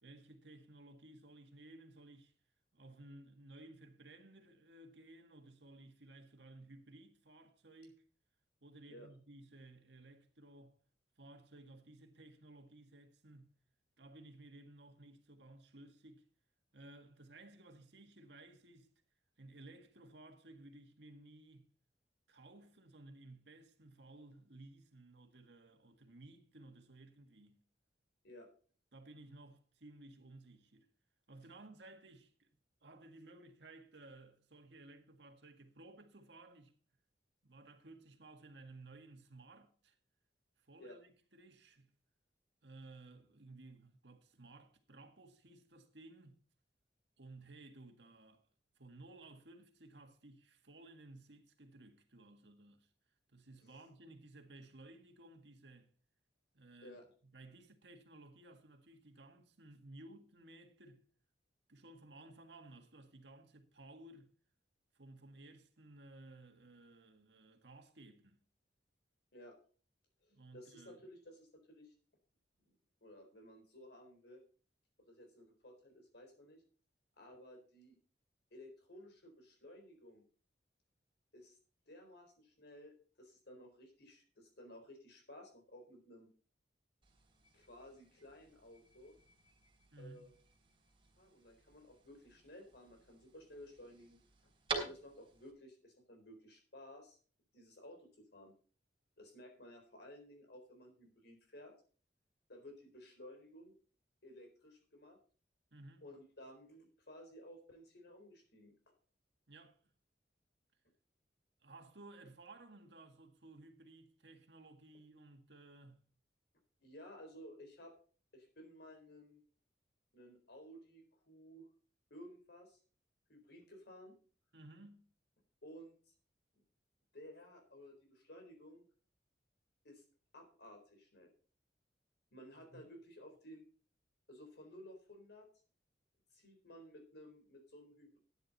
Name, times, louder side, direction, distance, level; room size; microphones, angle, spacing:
voice 1, 0.0-2.3 2.7-8.0 8.6-10.8 11.2-13.6 14.0-16.3 16.7-18.9 19.4-21.8 22.3-27.6 28.9-30.9 31.3-32.5 32.8-36.8 37.4-40.0 40.6-42.0 42.6-46.4 47.2-48.5 48.8-52.9 53.3-55.9 56.5-61.1 61.7-64.4 64.9-68.4 70.3-71.0 89.9-90.3 105.7-106.1 109.5-109.8 111.6-116.1 124.5-125.1 132.6-132.9, right 2 dB, 75° right, 1.8 m, -57 dB
voice 2, 70.2-71.9 72.6-72.7 73.0-74.4 75.0-76.6 77.2-78.0 78.5-80.2 81.3-81.6 81.9-86.3 87.5-89.2 90.0-90.3 91.2-94.2 94.8-97.2 97.5-98.5 99.2-101.7 102.5-103.7 104.2-105.2 106.0-108.9 116.8-117.9 118.3-119.4 120.1-121.7 122.1-122.8 123.3-124.1 125.6-125.9 126.5-126.6 127.1-128.8 129.8-130.0 130.3-131.3 132.3-133.6 134.3-135.5 136.3-138.2, equal, 65° left, 4.1 m, -56 dB
sound 1, 87.0-95.5, right 4 dB, 30° right, 3.3 m, -49 dB
12.5 x 10.0 x 4.1 m
head